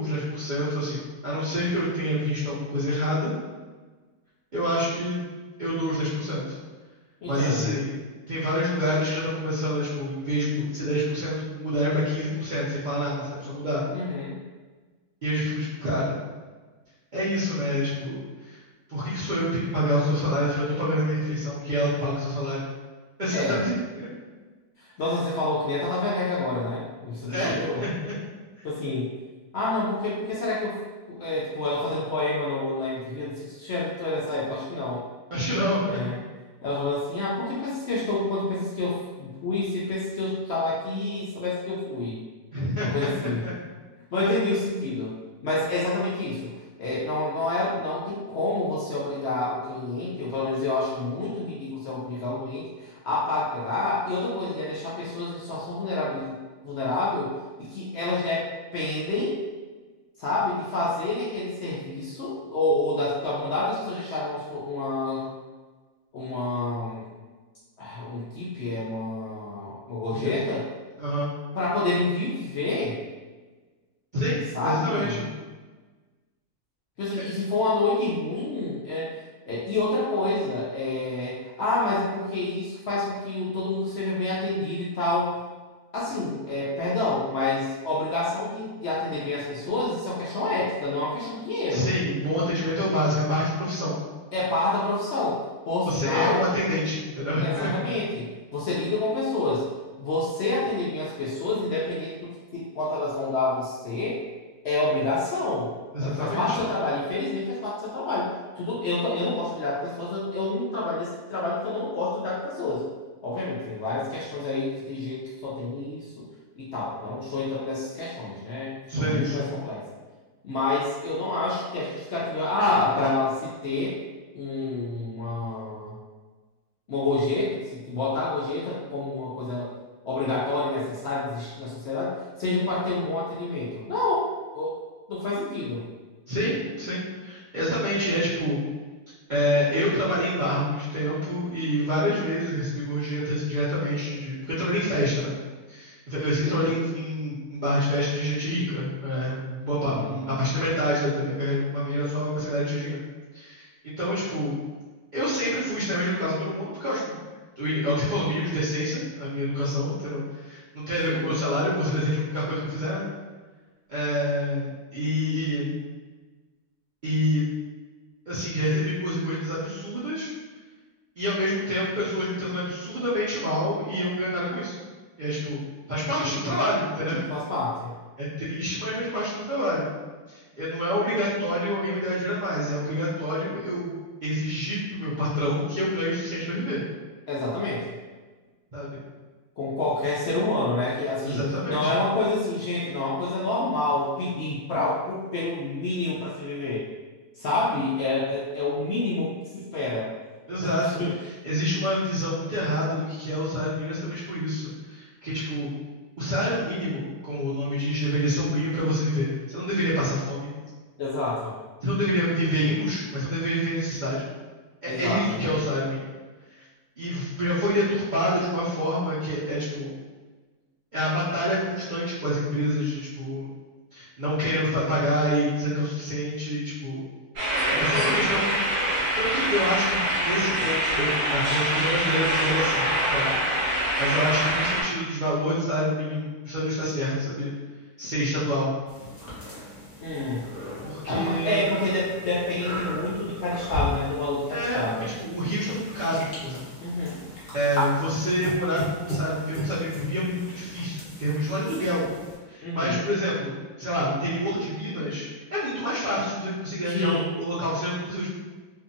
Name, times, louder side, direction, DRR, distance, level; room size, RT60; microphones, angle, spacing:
voice 1, 0.0-3.3 4.5-5.2 5.6-6.6 7.3-8.0 8.3-13.8 15.2-16.1 17.1-18.6 18.9-22.7 23.2-24.1 27.3-28.1 35.3-36.0 42.5-43.1 43.4-43.5 44.1-44.3 70.1-70.3 71.0-71.3 74.1-75.3 77.1-77.2 91.7-94.0 95.9-97.7 105.9-106.6 118.9-119.5 136.3-138.6 139.3-145.3 145.7-153.0 153.3-154.6 155.1-157.2 157.6-163.0 163.9-165.7 167.0-167.4 168.3-170.3 171.2-174.7 175.2-175.6 175.9-177.2 178.2-179.9 180.3-183.9 184.2-186.8 188.7-189.0 191.2-191.9 200.5-205.7 206.2-210.5 211.8-214.2 214.8-216.1 216.5-216.6 217.0-220.0 220.9-223.5 223.9-227.0 227.8-228.6 228.9-233.3 233.7-237.5 238.0-238.7 240.8-241.6 244.5-246.6 247.5-252.1 252.5-258.3, equal, 75° right, -11 dB, 0.4 m, -27 dB
voice 2, 7.2-7.7 13.9-14.4 23.3-23.6 24.8-27.8 28.6-29.1 29.5-30.8 31.1-35.0 35.9-36.2 36.6-42.2 42.8-43.4 44.1-45.1 45.4-56.4 56.6-57.3 57.6-59.4 60.2-65.3 66.1-67.1 67.8-70.7 71.5-73.0 74.5-75.2 77.0-79.1 79.5-85.3 85.9-91.9 94.3-96.5 97.4-99.6 100.0-104.2 104.6-105.7 106.0-112.9 113.2-116.3 116.6-119.8 120.4-124.0 124.3-126.0 126.9-129.7 130.0-134.3 134.5-134.7 135.1-135.8 146.4-146.8 149.9-150.5 161.1-161.3 176.2-176.6 177.3-177.9 187.3-187.9 189.6-196.9 197.3-200.1 200.6-200.7 201.0-201.1 211.0-211.5 212.6-212.7 214.9-215.4 227.7-228.2 240.0-240.4 241.0-245.1 246.8-247.2 252.6-253.0 256.9-257.3, left 2 dB, 75° left, -7 dB, 0.6 m, -28 dB
sound 1, 227.4-234.8, right 1 dB, 50° right, 0.9 m, -25 dB
sound 2, 238.9-252.4, left 1 dB, 45° left, 0.9 m, -36 dB
2.7 x 2.5 x 2.5 m, 1.3 s
omnidirectional pair, 1.7 m